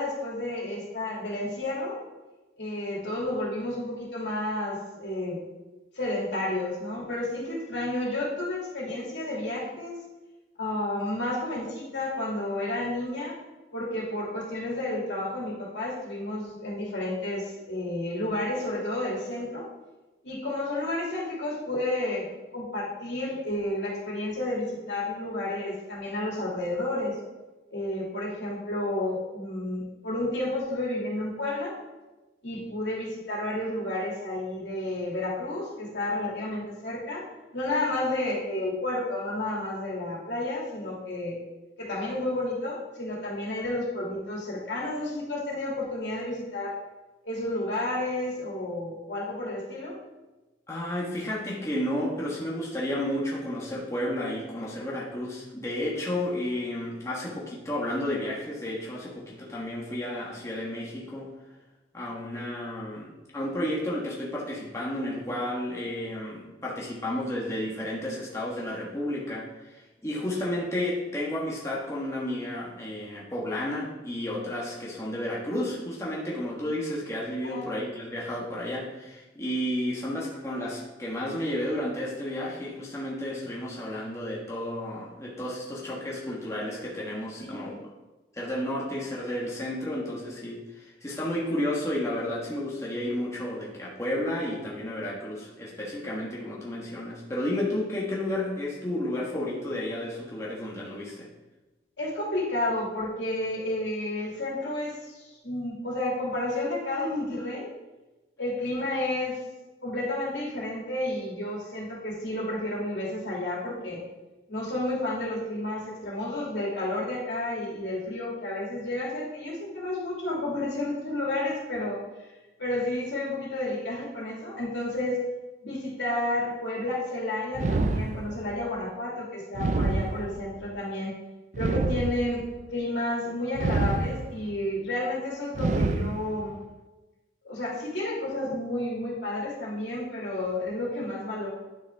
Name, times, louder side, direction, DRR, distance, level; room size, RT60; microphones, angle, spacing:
voice 1, 0.0-2.0 2.6-5.4 5.9-10.0 10.6-13.4 13.7-19.7 20.2-22.3 22.5-27.2 27.7-31.7 32.4-37.2 37.5-41.4 41.8-46.8 47.2-50.0 77.4-77.8 87.4-87.8 102.0-107.7 108.4-109.4 109.8-114.0 114.5-122.0 122.6-125.2 125.6-131.1 131.6-132.4 132.7-136.5 137.4-141.5, left 1 dB, 80° left, -4 dB, 2.5 m, -31 dB
voice 2, 50.7-61.3 61.9-87.7 88.3-101.3, left 1 dB, 15° left, -5 dB, 1.3 m, -32 dB
Fire Magic Spell Sound Effect, 127.5-128.6 129.5-130.6 131.5-132.6 133.5-134.6 135.5-136.6, right 3 dB, 40° right, 0.3 m, -28 dB
10.5 x 6.2 x 3.5 m, 1.1 s
head